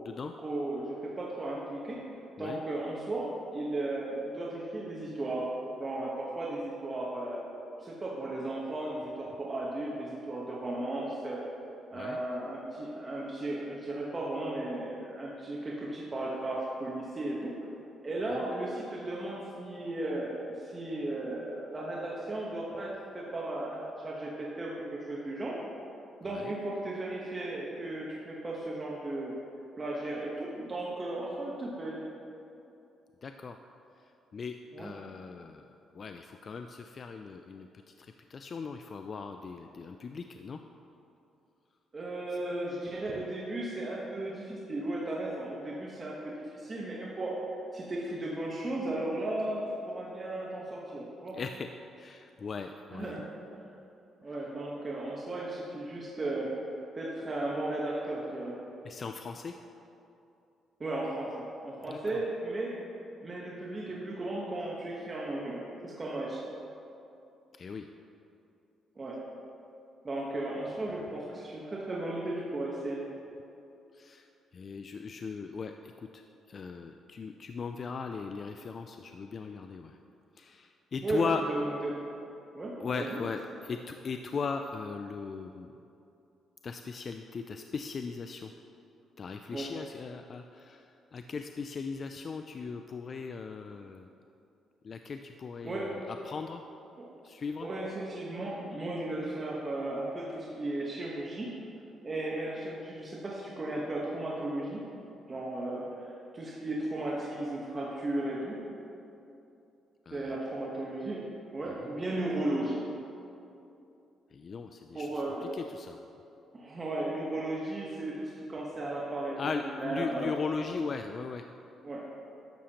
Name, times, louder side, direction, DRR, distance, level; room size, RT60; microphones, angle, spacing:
voice 1, 0.4-2.1 2.4-7.4 7.8-11.5 11.9-17.5 18.0-25.6 26.2-29.3 29.8-32.0 34.7-34.9 41.9-47.4 47.7-51.4 52.9-53.2 53.5-53.7 54.2-56.6 56.9-58.6 60.8-62.8 63.2-66.4 69.0-69.2 70.0-73.0 81.0-82.0 82.5-83.2 89.5-89.7 95.6-96.1 97.0-97.1 97.6-101.5 102.0-104.8 105.3-108.6 110.1-112.8 114.9-115.6 116.5-120.3 121.8-122.1, right 2 dB, 30° right, -4 dB, 1.1 m, -35 dB
voice 2, 33.2-33.6 34.0-40.6 43.1-43.2 51.3-51.7 52.0-53.2 54.3-54.4 58.8-59.6 61.9-62.2 67.5-67.9 73.9-80.0 80.4-81.4 82.8-85.7 86.6-88.5 89.2-94.1 94.8-96.6 97.2-97.7 110.1-110.4 111.8-111.9 114.3-115.1 115.4-116.0 119.4-121.5, left 5 dB, 45° left, 6 dB, 0.3 m, -38 dB
11.0 x 7.1 x 2.9 m, 2.8 s
cardioid pair, 90°, 0 cm